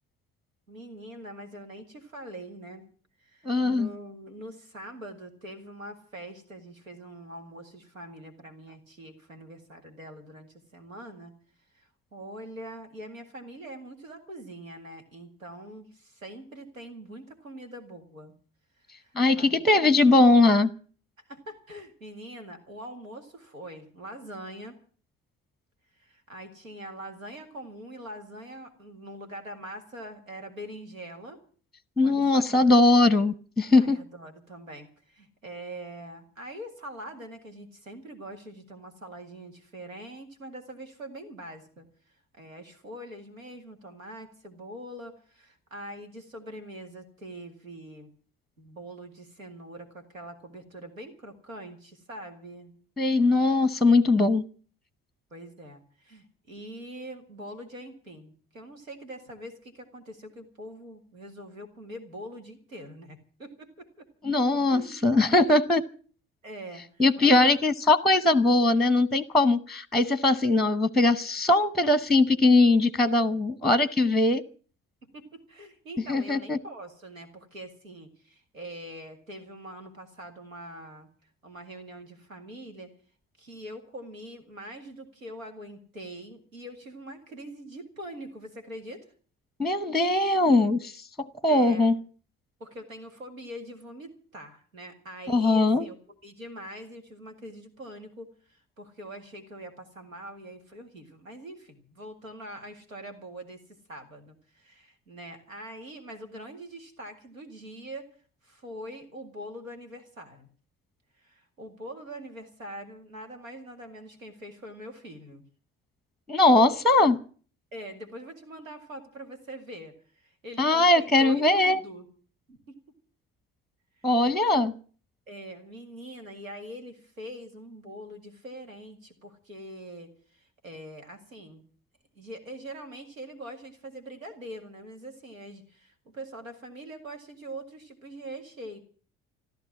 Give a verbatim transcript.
Menina, mas eu nem te falei, né? Hum, No, no sábado teve uma festa, a gente fez um almoço de família para minha tia, que foi aniversário dela durante a semana. Olha, e a minha família é muito da cozinha, né? Então sempre tem muita comida boa. ai, o que que teve de bom lá? Menina, o almoço foi lasanha. Aí tinha lasanha comum e lasanha no lugar da massa era berinjela. Olha só Nossa, que. adoro. Ai, adoro também. É, aí salada, né? Que a gente sempre gosta de ter uma saladinha diferente, mas dessa vez foi bem básica. É, as folhas mesmo, tomate, cebola. Aí de sobremesa teve bolo de cenoura com aquela cobertura bem crocante, sabe? Ei, nossa, muito bom. Pois é. E bolo de aipim. Que eu não sei que dessa vez o que que aconteceu, que o povo resolveu comer bolo o dia inteiro, né? Nossa. É, E o mas pior é que é só coisa boa, né? Não tem como. Aí você fala assim, não, eu vou pegar só um pedacinho pequenininho de cada um. Hora que vê, então, eu nem posso, né? Porque assim, é, teve um ano passado uma, uma reunião de família que eu comi mais do que eu aguentei e eu tive uma crise de pânico, você acredita? meu Deus, É, socorro. porque eu tenho fobia de vomitar, né? Aí, assim, Aham. eu comi demais e eu tive uma crise de pânico porque eu achei que eu ia passar mal e aí foi horrível. Mas enfim, voltando à à história boa desse sábado. Né? Aí, mas o grande destaque do dia foi o bolo do aniversário. O bolo do aniversário, nada mais nada menos quem fez foi o meu filho. Nossa! É, depois eu vou te mandar a foto para você ver. Ele Ah, eu quero confeitou e ver. tudo. Olha. É, menina, e aí ele fez um bolo diferente, porque, é, assim, ge- é, geralmente ele gosta de fazer brigadeiro, né? Mas assim, as- o pessoal da família gosta de outros tipos de recheio.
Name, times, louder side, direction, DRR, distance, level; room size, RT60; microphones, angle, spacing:
voice 1, 0.7-2.9 3.2-11.3 11.7-18.3 18.9-19.6 21.3-24.8 25.9-31.4 32.0-32.6 33.7-48.1 48.6-52.7 55.3-64.1 64.6-65.0 66.4-67.5 75.1-81.1 81.4-82.9 83.4-89.1 91.5-91.9 92.6-96.0 96.2-108.1 108.4-110.5 111.2-115.4 117.7-122.0 122.5-122.6 124.0-124.4 125.3-131.7 132.2-138.8, right 1 dB, 90° right, 5 dB, 2.0 m, -43 dB
voice 2, 3.4-3.9 19.2-20.7 32.0-34.0 53.0-54.4 64.2-65.8 67.0-74.4 76.1-76.6 89.6-92.0 95.3-95.9 116.3-117.2 120.6-121.8 124.0-124.7, left 2 dB, ahead, 14 dB, 0.9 m, -21 dB
14.5 x 13.0 x 7.2 m, 0.43 s
figure-of-eight pair, 50°, 39 cm